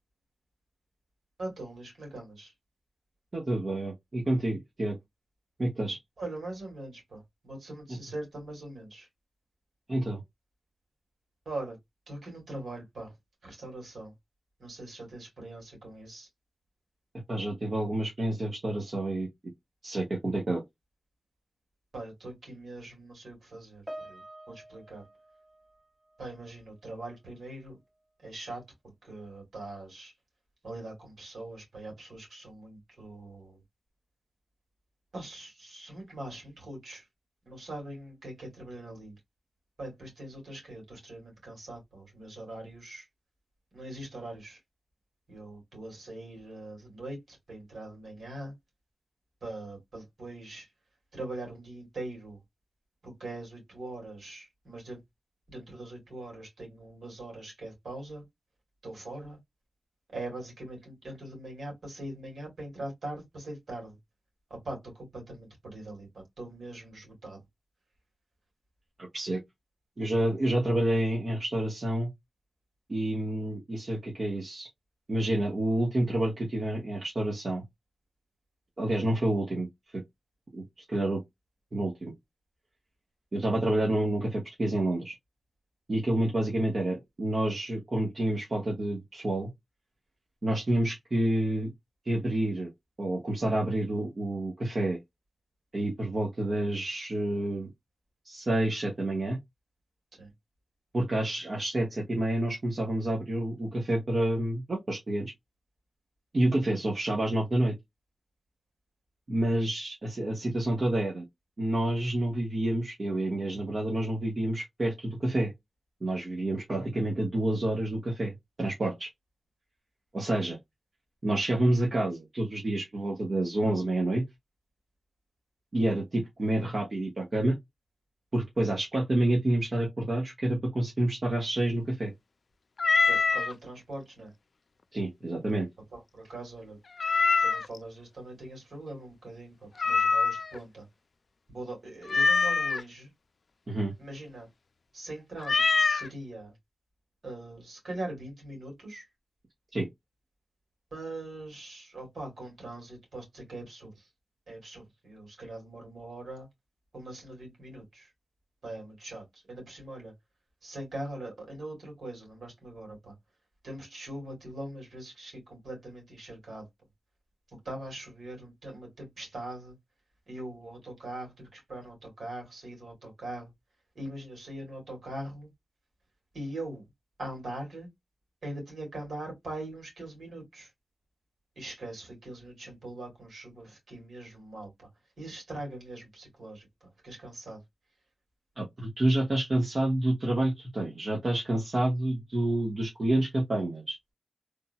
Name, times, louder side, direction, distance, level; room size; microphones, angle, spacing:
voice 1, 1.4-2.5 6.2-9.1 11.5-11.8 12.1-13.1 13.4-14.1 14.6-16.3 21.9-25.0 26.2-27.8 28.2-30.1 30.6-33.6 35.1-37.1 37.4-39.2 39.8-43.1 43.7-44.6 45.3-48.5 49.4-50.7 51.1-52.4 53.0-55.0 55.5-58.2 58.8-59.4 60.1-64.0 64.5-67.4 100.1-100.3 133.1-134.3 135.9-136.8 137.4-140.9 141.5-143.1 144.0-144.5 144.9-146.5 147.2-149.1 150.9-154.1 154.5-156.5 156.9-158.1 158.6-160.1 160.6-163.2 163.6-166.7 167.6-169.8 170.3-173.5 173.9-175.5 176.3-176.9 177.2-177.9 178.4-180.7 181.6-184.9 185.2-187.6, right 2 dB, 80° right, 2.4 m, -42 dB
voice 2, 3.3-5.0 5.6-6.0 9.9-10.2 17.3-19.3 19.8-20.6 69.1-69.4 70.0-72.1 72.9-74.7 75.1-77.6 78.8-79.7 80.5-81.2 81.7-82.1 83.3-85.1 85.9-89.5 90.4-91.7 92.0-92.7 93.0-95.0 95.7-97.7 98.2-99.4 100.9-105.3 106.3-107.7 109.3-111.2 111.6-115.5 116.0-118.3 118.6-119.1 120.1-120.6 121.2-124.2 125.7-127.6 128.3-132.1 134.9-135.7 143.7-143.9 149.7-149.9 188.6-194.0, right 1 dB, 55° right, 1.4 m, -28 dB
Piano, 23.9-26.5 26.8-27.1 27.9-28.0, right 1 dB, 10° right, 0.8 m, -47 dB
Meow, 132.8-133.5 137.0-137.8 139.8-140.6 142.1-142.8 145.4-146.1, left 4 dB, 70° left, 0.3 m, -24 dB
3.6 x 2.7 x 2.2 m
cardioid pair, 60°, 0 cm